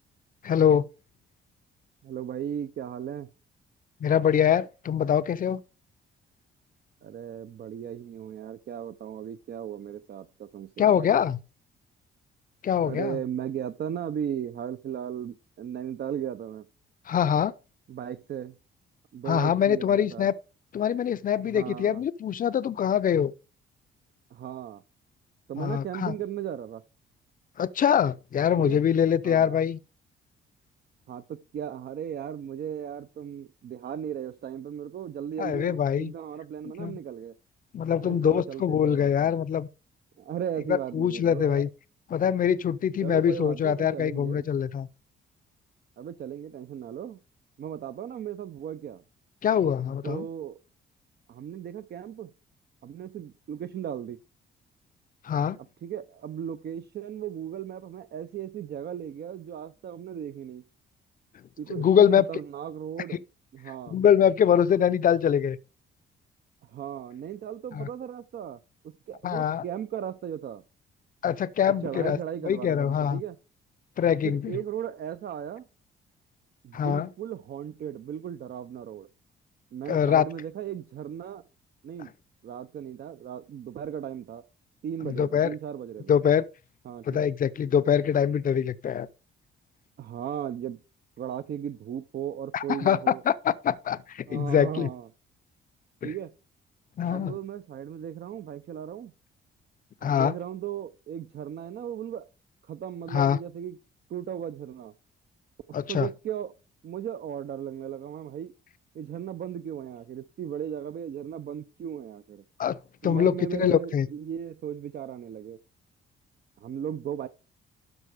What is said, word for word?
Hello. Hello भाई, क्या हाल है। मेरा बढ़िया यार, तुम बताओ कैसे हो। अरे बढ़िया ही हूँ यार, क्या बताऊँ अभी क्या हुआ मेरे साथ कसम क्या से। हो गया? क्या हो गया? अरे मैं गया था ना अभी, हाल फिलहाल नैनीताल गया था मैं हाँ हाँ। बाइक से। हाँ हाँ, दोस्त मैंने भी आया तुम्हारी था। स्नैप तुम्हारी मैंने स्नैप भी देखी थी यार, हाँ मुझे पूछना था तुम कहाँ गए हो। हाँ, तो मैं ना हाँ कहाँ? कैंपिंग करने जा रहा था। अच्छा। यार मुझे भी ले लेते यार हाँ भाई। हाँ, तो क्या, अरे यार मुझे यार तुम ध्यान नहीं रहे उस टाइम पे, मेरे को जल्दी जल्दी अरे में भाई, एकदम हमारा प्लान बना, हम मतलब निकल गए। मतलब फिर तुम चलो दोस्त को चलते बोल गए चलते। यार, मतलब अरे एक ऐसी बार बात नहीं पूछ है लेते भाई। ब्रो। पता है मेरी छुट्टी थी, मैं चलो भी कोई सोच बात रहा नहीं, था तो यार कहीं चलेंगे। घूमने चल लेता। अबे चलेंगे, टेंशन ना लो। मैं बताता हूँ ना मेरे साथ हुआ क्या। क्या हुआ हाँ तो बताओ। हमने देखा कैंप, हमने उसे लोकेशन डाल दी। हाँ। अब ठीक है, अब लोकेशन वो गूगल मैप हमें ऐसी ऐसी जगह ले गया जो आज तक हमने देखी नहीं। ठीक है, इतनी गूगल मैप के खतरनाक रोड। हाँ गूगल मैप के भरोसे नैनीताल चले गए। हाँ, नैनीताल तो हाँ। पता था रास्ता, उसके वो हाँ, कैंप का रास्ता जो था। अच्छा अब कैंप के चढ़ाई रास्ते चढ़ाई वही करवा कह रहा रहे हूँ, थे, हाँ। ठीक है। फिर ट्रैकिंग पे। एक रोड ऐसा आया, हाँ। बिल्कुल हॉन्टेड, बिल्कुल डरावना रोड। मैंने अ, साइड रात। में देखा एक झरना। नहीं, रात का नहीं था, रात दोपहर का टाइम था। तीन बज रहे थे, दोपहर। तीन चार बज रहे थे। दोपहर। हाँ पता है एग्जैक्टली दोपहर के टाइम भी डर ही लगता है यार। हाँ, जब कड़ाके की धूप हो और कोई ना हो। एग्जैक्टली। हाँ ठीक है। अब हाँ मैं साइड में देख रहा हूँ, बाइक चला रहा हूँ। देख हाँ रहा हूँ तो एक झरना है ना, वो बिल्कुल खत्म, मतलब हाँ। जैसे कि टूटा हुआ झरना। उसको अच्छा। देख के मुझे और डर लगने लगा। मैं भाई, ये झरना बंद क्यों है आखिर, इतनी बड़ी जगह पे ये झरना बंद क्यों है आखिर। अ, तुम मन लोग में कितने मेरे लोग थे? ये सोच विचार आने लगे। हम लोग दो भाई,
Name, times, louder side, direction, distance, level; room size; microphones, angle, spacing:
voice 1, 0.4-0.8 4.0-5.6 10.8-11.4 12.6-13.2 17.1-17.5 19.3-20.3 20.7-23.3 25.6-26.1 27.6-29.8 35.4-36.1 36.8-37.0 37.7-39.7 40.7-41.7 42.1-44.9 49.4-50.3 55.2-55.6 61.7-62.3 63.9-65.6 67.7-67.9 69.2-69.6 71.2-72.2 72.4-73.2 74.0-74.6 76.7-77.1 79.9-80.3 85.0-85.5 86.1-86.5 87.0-89.1 92.5-94.9 96.0-96.1 97.0-97.3 100.0-100.3 103.1-103.4 105.7-106.1 112.6-114.1, left 8 dB, 45° left, 0.6 m, -24 dB
voice 2, 2.0-3.3 7.0-11.2 12.8-16.7 17.9-18.6 19.1-20.3 21.5-22.0 24.3-24.8 25.5-26.8 28.6-28.8 29.2-29.5 31.1-37.3 38.0-39.3 40.2-41.6 43.0-44.4 46.0-47.2 47.6-49.0 50.0-50.6 51.3-52.3 52.8-54.2 55.8-60.6 61.6-63.2 63.5-64.0 66.6-70.6 71.8-73.4 74.2-75.7 76.6-79.1 79.7-81.4 81.8-82.1 82.4-84.5 84.8-86.2 86.8-87.2 90.0-90.8 91.2-93.2 94.3-95.1 96.0-96.3 97.1-99.1 100.0-102.3 102.7-103.8 104.1-104.9 105.7-106.5 106.8-108.5 108.9-112.4 113.0-115.6 116.6-117.3, right 9 dB, 55° right, 0.6 m, -36 dB
12.5 x 4.5 x 4.9 m
cardioid pair, 90°, 20 cm